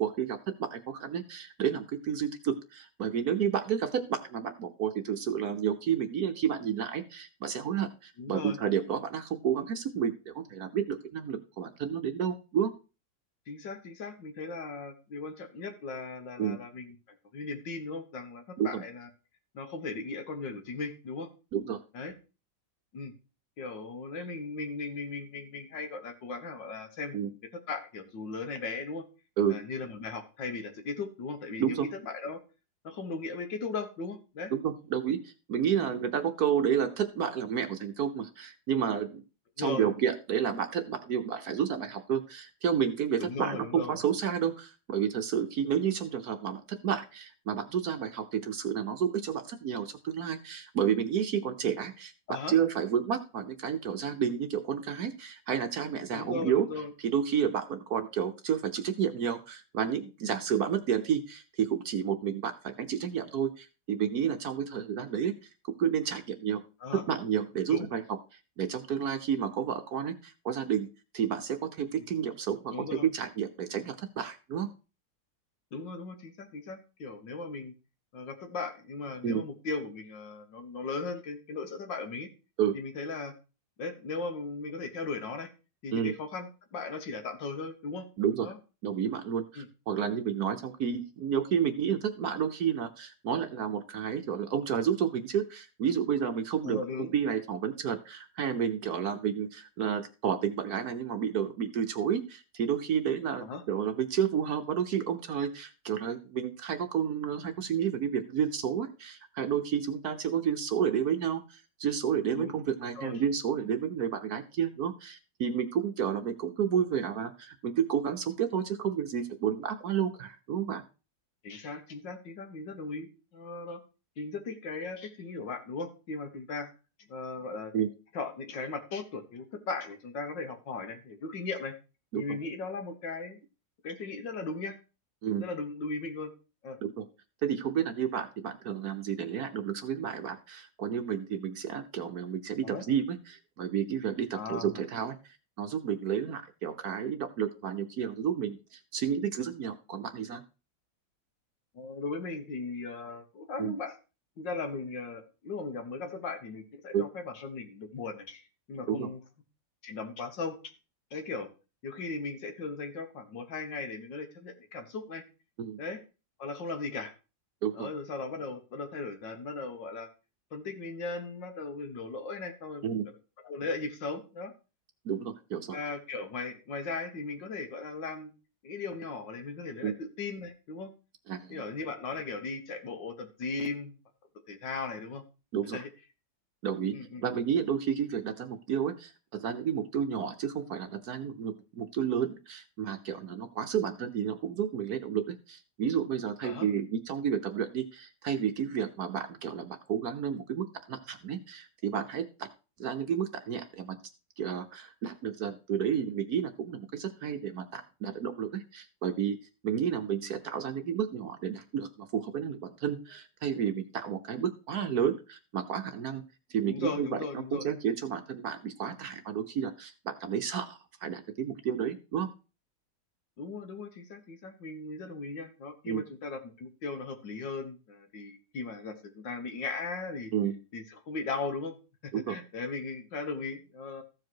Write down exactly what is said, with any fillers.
của khi gặp thất bại, khó khăn ấy, đấy là một cái tư duy tích cực. Bởi vì nếu như bạn cứ gặp thất bại mà bạn bỏ cuộc thì thực sự là nhiều khi mình nghĩ là khi bạn nhìn lại ấy, bạn sẽ hối hận, Đúng bởi vì rồi. thời điểm đó bạn đã không cố gắng hết sức mình để có thể là biết được cái năng lực của bản thân nó đến đâu, đúng không? Chính xác, chính xác. Mình thấy là điều quan trọng nhất là là là Ừm, là mình phải có cái niềm tin, đúng không? Rằng là thất đúng rồi, bại là nó không thể định nghĩa con người của chính mình, đúng không? đúng rồi. Đấy. Ừm, kiểu, đấy, mình mình mình mình mình mình mình hay, gọi là, cố gắng là, gọi là, xem Ừm, cái thất bại, kiểu, dù lớn hay bé, đúng không? ừ, À, như là một bài học thay vì là sự kết thúc, đúng không? Tại vì đúng nhiều rồi. khi thất bại nó nó không đồng nghĩa với kết thúc đâu, đúng không? Đấy. Đúng rồi, đồng ý. Mình nghĩ là người ta có câu đấy là "Thất bại là mẹ của thành công" mà. Nhưng mà Đúng trong rồi, điều kiện đấy là bạn thất bại nhưng mà bạn phải rút ra bài học cơ. Theo mình cái việc thất đúng bại rồi, nó đúng không quá rồi. xấu xa đâu, bởi vì thật sự khi nếu như trong trường hợp mà bạn thất bại mà bạn rút ra bài học thì thực sự là nó giúp ích cho bạn rất nhiều trong tương lai. Bởi vì mình nghĩ khi còn trẻ ấy, À bạn há, chưa phải vướng mắc vào những cái như kiểu gia đình, như kiểu con cái, hay là cha mẹ già đúng ốm rồi, đúng yếu, rồi. thì đôi khi là bạn vẫn còn, kiểu, chưa phải chịu trách nhiệm nhiều. Và những giả sử bạn mất tiền thi, thì cũng chỉ một mình bạn phải gánh chịu trách nhiệm thôi. Thì mình nghĩ là trong cái thời gian đấy ấy, cũng cứ nên trải nghiệm nhiều, À thất há, bại nhiều để rút ra đúng, bài học, để trong tương lai khi mà có vợ con ấy, có gia đình thì bạn sẽ có thêm cái ừm, kinh nghiệm sống và có đúng thêm rồi. cái trải nghiệm để tránh gặp thất bại, đúng không? Đúng rồi, đúng rồi, chính xác, chính xác. Kiểu, nếu mà mình, ờ, gặp thất bại, nhưng mà nếu Ừm, mà mục tiêu của mình, ờ, nó nó lớn hơn cái cái nỗi sợ thất bại của mình ấy, ừ, thì mình thấy là đấy, nếu mà mình có thể theo đuổi nó này, thì những ừm. cái khó khăn, thất bại nó chỉ là tạm thời thôi, đúng không? Đúng rồi, Đó. đồng ý bạn luôn. Ừm, Hoặc là như mình nói trong khi nhiều khi mình nghĩ là thất bại đôi khi là nó lại là một cái, kiểu là, ông trời giúp cho mình chứ. Ví dụ bây giờ mình không được ờ, công đúng, ty này phỏng vấn trượt, hay là mình, kiểu là, mình là tỏ tình bạn gái này nhưng mà bị đ bị từ chối, thì đôi khi đấy là, à há, kiểu là, mình chưa phù hợp và đôi khi ông trời, kiểu là, mình hay có câu hay có suy nghĩ về cái việc duyên số ấy, hay đôi khi chúng ta chưa có duyên số để đến với nhau, duyên số để đến với đúng, công việc này hay rồi, là duyên số để đến với người bạn gái kia, đúng không? Thì mình cũng, kiểu là, mình cũng cứ vui vẻ và mình cứ cố gắng sống tiếp thôi chứ không việc gì phải buồn bã quá lâu cả, đúng không bạn? chính xác, chính xác, chính xác, mình rất đồng ý. Đó, đó, mình rất thích cái, a, cách suy nghĩ của bạn, đúng không? Khi mà chúng ta, ờ, gọi là, Ừm, chọn những cái mặt tốt của cái thất bại để chúng ta có thể học hỏi này, để rút kinh nghiệm này, thì đúng rồi, mình nghĩ đó là một cái cái suy nghĩ rất là đúng nha. ừm, Rất là đúng đúng ý mình luôn. Ờ, đúng rồi. Thế thì không biết là như bạn thì bạn thường làm gì để lấy lại động lực sau cái thất bại của bạn? Còn như mình thì mình sẽ, kiểu, mình mình sẽ đi tập đó, gym ấy, bởi vì cái việc đi tập thể dục à, thể thao ấy, nó giúp mình lấy lại, kiểu, cái động lực và nhiều khi là nó giúp mình suy nghĩ tích cực rất nhiều. Còn bạn thì sao? ờ, đối với mình thì, ờ, cũng khá Ừm, giống bạn. Thực ra là mình, ờ, lúc mà mình gặp mới gặp thất bại thì mình cũng sẽ ừ, cho phép bản thân mình được buồn này, nhưng mà đúng rồi, không chìm đắm quá sâu. Đấy, kiểu, nhiều khi thì mình sẽ thường dành cho khoảng một hai ngày để mình có thể chấp nhận những cảm xúc này, ừm, đấy, hoặc là không làm gì cả. đúng rồi, Đó, rồi sau đó bắt đầu bắt đầu thay đổi dần, bắt đầu, gọi là, phân tích nguyên nhân, bắt đầu ngừng đổ lỗi này, xong rồi, ừm, bắt bắt đầu lấy lại nhịp sống, đó. đúng rồi, hiểu rồi. Và, kiểu, ngoài ngoài ra ấy thì mình có thể, gọi là, làm những cái điều nhỏ để mình có thể lấy Ừm, lại tự tin này, đúng không? à, Như kiểu như bạn nói là, kiểu, đi chạy bộ, tập gym, hoặc tập tập thể thao này, đúng không? đúng rồi. Đấy. Đồng ý. Ừm, ừm, Và mình nghĩ là đôi khi cái việc đặt ra mục tiêu ấy, đặt ra những cái mục tiêu nhỏ chứ không phải là đặt ra những mục mục tiêu lớn mà, kiểu là, nó quá sức bản thân thì nó cũng giúp mình lên động lực ấy. Ví dụ bây giờ thay à vì há, vì trong cái việc tập luyện đi, thay vì cái việc mà bạn, kiểu là, bạn cố gắng nâng một cái mức tạ nặng hẳn ấy, thì bạn hãy đặt ra những cái mức tạ nhẹ để mà ờ, đạt được dần. Từ đấy thì mình nghĩ là cũng là một cách rất hay để mà tạo đạt được động lực ấy. Bởi vì mình nghĩ là mình sẽ tạo ra những cái bước nhỏ để đạt được mà phù hợp với năng lực bản thân, thay vì mình tạo một cái bước quá là lớn mà quá khả năng thì mình đúng nghĩ rồi, như đúng vậy rồi, nó đúng cũng rồi. sẽ khiến cho bản thân bạn bị quá tải và đôi khi là bạn cảm thấy sợ phải đạt được cái mục tiêu đấy, đúng không? Đúng rồi, đúng rồi, chính xác, chính xác, mình mình rất đồng ý nha. Đó, khi mà Ừm, chúng ta đặt một cái mục tiêu nó hợp lý hơn, ờ, thì khi mà giả sử chúng ta bị ngã thì ừm, thì sẽ không bị đau, đúng không? đúng rồi, Đấy, mình mình khá đồng ý. Đó,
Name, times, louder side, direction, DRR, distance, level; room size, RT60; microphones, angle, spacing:
voice 1, 0.0-12.7 16.4-16.6 18.6-18.8 21.5-21.8 27.1-27.3 29.4-29.6 31.6-31.9 34.5-39.2 39.6-52.1 52.5-56.7 57.1-65.3 65.8-66.6 67.1-68.2 68.6-72.7 73.1-74.7 79.2-79.4 82.6-82.8 85.9-86.1 88.2-88.5 88.8-120.8 127.7-127.9 132.1-132.4 135.2-135.5 136.8-137.0 137.4-145.2 145.6-150.4 153.6-153.7 156.9-157.0 158.9-159.1 165.6-165.8 167.6-167.9 172.8-173.0 175.0-175.8 179.8-179.9 181.3-181.6 185.5-185.8 186.6-202.5 202.8-204.0 204.4-209.4 209.6-216.2 216.5-217.2 217.5-222.3 225.9-226.0 230.3-230.6 232.1-232.4, right 8 dB, 60° right, 7 dB, 1.1 m, -31 dB
voice 2, 8.2-8.6 13.5-17.0 17.3-19.1 19.5-21.3 21.9-22.1 22.9-23.1 23.6-27.2 27.7-29.1 29.5-32.4 32.8-34.5 35.8-35.9 39.6-39.9 43.2-44.0 52.3-52.6 56.1-56.9 66.8-67.0 67.7-67.9 72.7-73.1 75.7-77.7 78.1-82.3 82.7-83.3 83.8-85.5 85.8-88.1 88.4-88.6 89.6-89.7 96.6-97.1 103.4-103.6 112.3-112.5 113.0-113.2 121.4-123.8 124.2-126.7 127.1-127.7 128.1-131.7 132.2-133.4 133.8-134.8 135.4-136.3 136.6-136.8 142.6-142.8 144.3-144.8 151.7-154.0 154.4-159.2 159.8-160.6 161.1-161.5 161.8-165.2 165.8-166.0 166.4-167.1 167.7-170.1 170.5-172.9 173.4-174.5 175.7-178.3 178.6-180.9 181.5-184.0 184.5-185.2 185.7-185.9 186.9-187.2 196.4-196.7 216.6-217.7 223.4-230.3 230.7-231.8 232.0-234.0, left 3 dB, 70° left, 6 dB, 2.0 m, -37 dB
14.5 x 4.9 x 4.6 m, 0.32 s
omnidirectional pair, 2.1 m